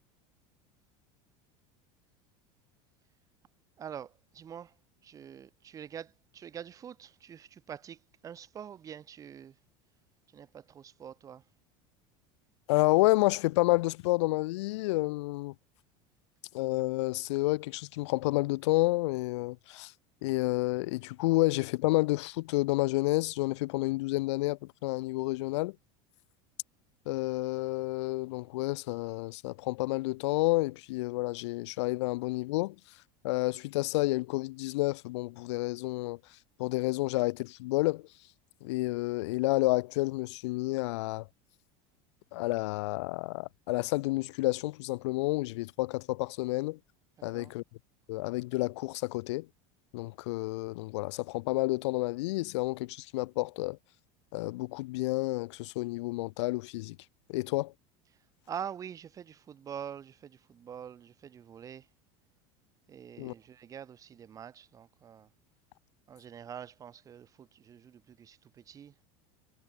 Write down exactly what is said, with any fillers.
Alors, dis-moi, tu, tu regardes, tu regardes du foot? Tu, tu pratiques un sport ou bien tu, tu n'es pas trop sport, toi? Alors ouais, moi je fais pas mal de sport dans ma vie. euh, euh, c'est ouais, quelque chose qui me prend pas mal de temps. Et, euh, et, euh, et du coup, ouais, j'ai fait pas mal de foot euh, dans ma jeunesse. J'en ai fait pendant une douzaine d'années à peu près à un niveau régional. Euh, donc ouais, ça, ça prend pas mal de temps. Et puis euh, voilà, j'ai, je suis arrivé à un bon niveau. Euh, suite à ça, il y a eu le covid dix-neuf. Bon, pour des raisons, pour des raisons, j'ai arrêté le football. Et, euh, et là, à l'heure actuelle, je me suis mis à à la, à la salle de musculation, tout simplement, où j'y vais trois, quatre fois par semaine D'accord. avec, euh, avec de la course à côté. Donc, euh, donc voilà, ça prend pas mal de temps dans ma vie et c'est vraiment quelque chose qui m'apporte euh, euh, beaucoup de bien, euh, que ce soit au niveau mental ou physique. Et toi? Ah oui, je fais du football, je fais du football, je fais du volley et je regarde aussi des matchs. Donc, euh, en général, je pense que le foot, je joue depuis que je suis tout petit.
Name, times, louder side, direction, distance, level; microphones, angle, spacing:
voice 1, 3.8-4.7 5.0-9.5 10.3-11.4 47.3-47.5 58.5-61.8 62.9-65.3 66.1-69.1, right 8 dB, 20° right, 6.8 m, -45 dB
voice 2, 12.7-15.5 16.5-19.9 20.2-25.7 27.1-32.7 33.2-36.2 36.6-38.0 38.6-41.2 42.3-46.8 47.2-47.6 48.1-49.4 49.9-53.8 54.3-56.9 57.3-57.7 63.2-63.3, left 21 dB, 75° left, 6.8 m, -30 dB
supercardioid pair, 170°, 15 cm